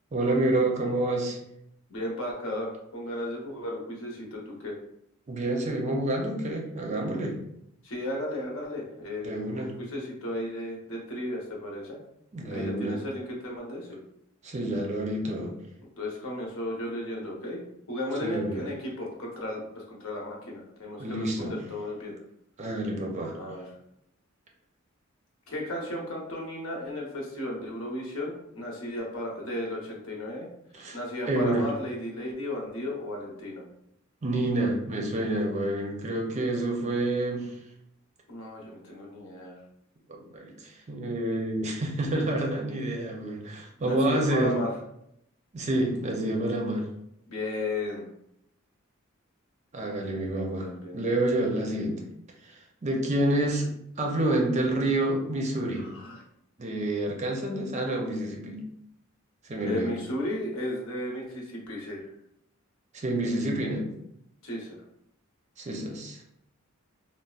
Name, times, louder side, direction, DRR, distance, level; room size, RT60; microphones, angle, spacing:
voice 1, 0.1-1.4 5.3-7.4 9.2-9.7 12.3-13.0 14.4-15.5 18.2-18.6 21.0-21.6 22.6-23.4 30.7-31.0 31.3-31.7 34.2-37.5 40.2-44.6 45.5-46.8 49.7-52.0 52.4-53.7 54.0-55.9 56.6-58.6 59.5-59.9 62.9-63.9 65.6-66.2, right 1 dB, 35° right, 0 dB, 0.5 m, -28 dB
voice 2, 1.9-4.7 7.8-12.0 12.5-14.0 16.0-17.6 17.9-22.1 23.3-23.6 25.5-30.5 30.9-33.6 38.3-39.6 43.8-44.7 47.3-48.1 50.2-51.0 55.7-56.2 59.6-62.1 64.4-64.8, left 1 dB, 75° left, -2 dB, 0.9 m, -34 dB
3.9 x 2.0 x 2.4 m, 0.77 s
head